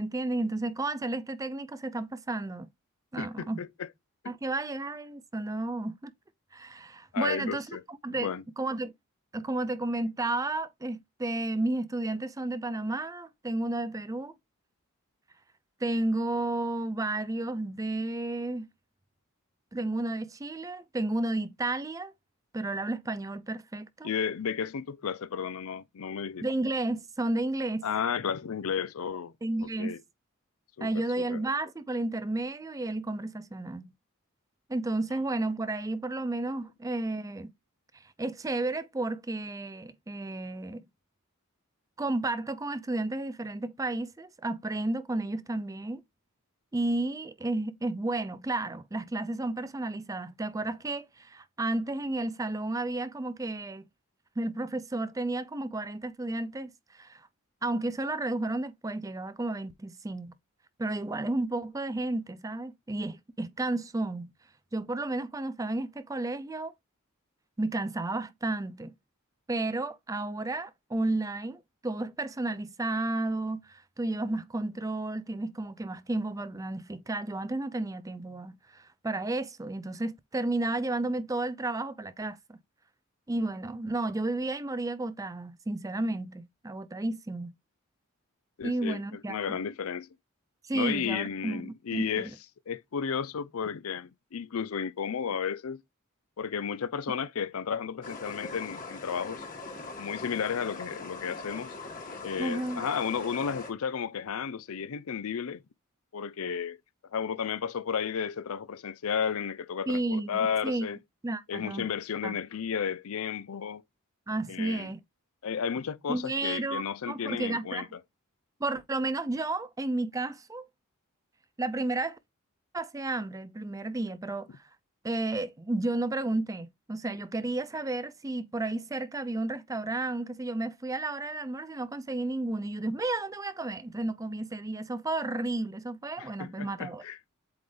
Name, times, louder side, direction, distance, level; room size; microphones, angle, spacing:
voice 1, 0.0-2.7 3.1-3.6 4.3-6.1 6.5-8.3 8.6-8.9 9.3-14.3 15.8-18.7 19.7-22.1 22.5-24.1 26.4-27.8 29.4-29.9 30.8-33.9 34.7-37.5 38.2-40.8 42.0-46.0 46.7-53.9 54.4-57.2 57.6-60.3 60.8-64.3 64.7-66.7 67.6-68.9 69.5-82.6 83.3-87.5 88.6-89.6 90.7-92.3 102.4-102.8 109.9-110.9 111.2-111.9 112.2-112.4 114.3-115.0 116.1-117.9 118.6-120.7 121.6-122.2 122.7-124.5 125.0-137.0, right 2 dB, 15° right, 0.4 m, -32 dB
voice 2, 3.2-3.9 7.1-7.8 8.1-8.4 24.0-26.4 27.8-29.3 29.8-30.0 30.8-31.4 88.6-90.1 90.7-92.3 92.7-95.8 96.4-99.4 100.0-101.7 102.2-105.6 106.1-106.8 107.1-111.0 111.5-113.8 114.5-114.9 115.4-117.9 136.2-137.2, left 7 dB, 75° left, 0.5 m, -33 dB
sound 1, 98.0-103.7, left 3 dB, 35° left, 1.8 m, -41 dB
7.8 x 3.6 x 3.3 m
head